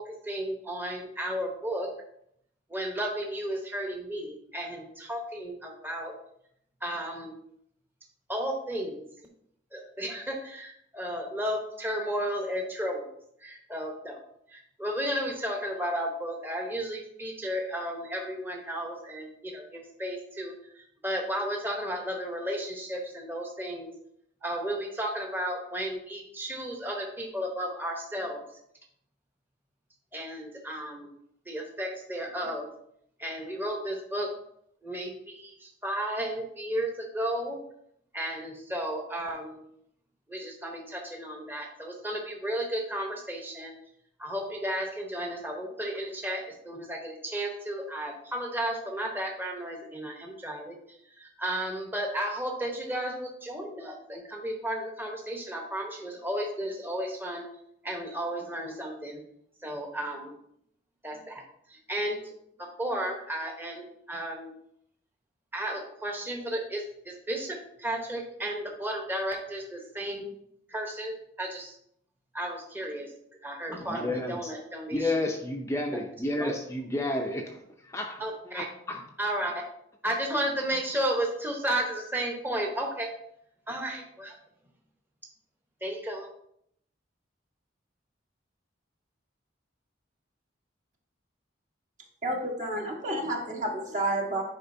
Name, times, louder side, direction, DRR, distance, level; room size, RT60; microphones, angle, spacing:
voice 1, 0.0-1.9 2.7-6.1 6.8-7.4 8.3-9.0 9.7-13.1 13.4-14.2 14.5-23.9 24.4-28.4 30.1-31.1 31.5-32.7 33.2-34.3 34.8-37.6 38.1-39.6 40.3-43.7 44.2-57.4 57.8-59.2 59.6-60.3 61.0-61.4 61.7-62.3 62.6-64.5 65.5-70.3 70.7-71.8 72.3-73.1 73.4-75.1 76.4-76.5 78.2-78.6 79.2-79.6 80.0-83.1 83.7-84.3 85.8-86.3, right 1 dB, 10° right, 0 dB, 1.0 m, -33 dB
voice 2, 73.8-74.5 74.9-79.0, left 1 dB, 15° left, 1 dB, 0.6 m, -31 dB
voice 3, 92.2-94.4, right 1 dB, 40° right, 0 dB, 1.5 m, -30 dB
10.0 x 5.0 x 2.7 m, 0.72 s
head